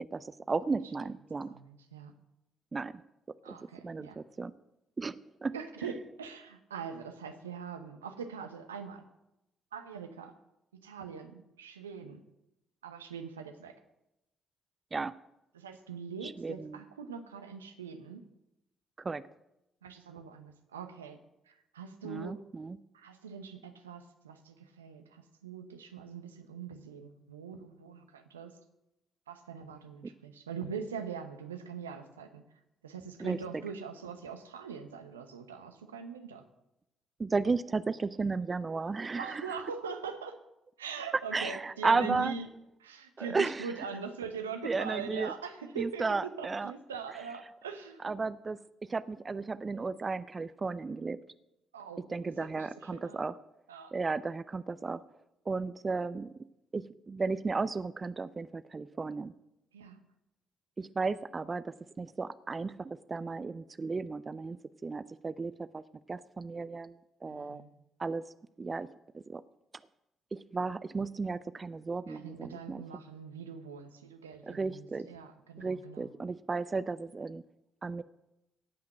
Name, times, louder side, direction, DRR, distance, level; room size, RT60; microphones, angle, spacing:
voice 1, 0.0-1.5 2.7-3.0 3.5-3.6 3.8-4.5 5.0-5.6 14.9-15.1 16.2-16.8 19.0-19.2 22.0-22.8 30.0-30.1 33.2-33.6 37.2-39.6 41.3-42.3 43.2-43.7 44.6-45.3 45.8-46.7 48.0-51.2 52.1-53.4 53.9-55.0 55.5-56.3 56.7-59.3 60.8-64.6 64.8-65.8 66.1-67.6 68.0-68.2 68.6-68.9 69.1-69.4 70.3-72.8 74.4-75.1 75.6-77.4 77.8-78.0, right 4 dB, 30° right, 15 dB, 0.5 m, -34 dB
voice 2, 1.5-2.1 3.4-4.2 5.5-9.0 9.7-10.3 10.7-12.2 12.8-13.7 15.5-18.2 19.8-21.2 21.5-22.4 22.9-28.6 29.3-32.4 32.8-36.4 39.2-40.4 40.8-42.5 42.8-48.1 51.7-52.2 52.6-52.7 52.9-53.2 53.7-53.9 59.7-60.0 67.3-67.7 72.1-76.1, right 6 dB, 85° right, 7 dB, 0.8 m, -42 dB
17.5 x 5.9 x 7.4 m, 0.90 s
figure-of-eight pair, 40°, 0 cm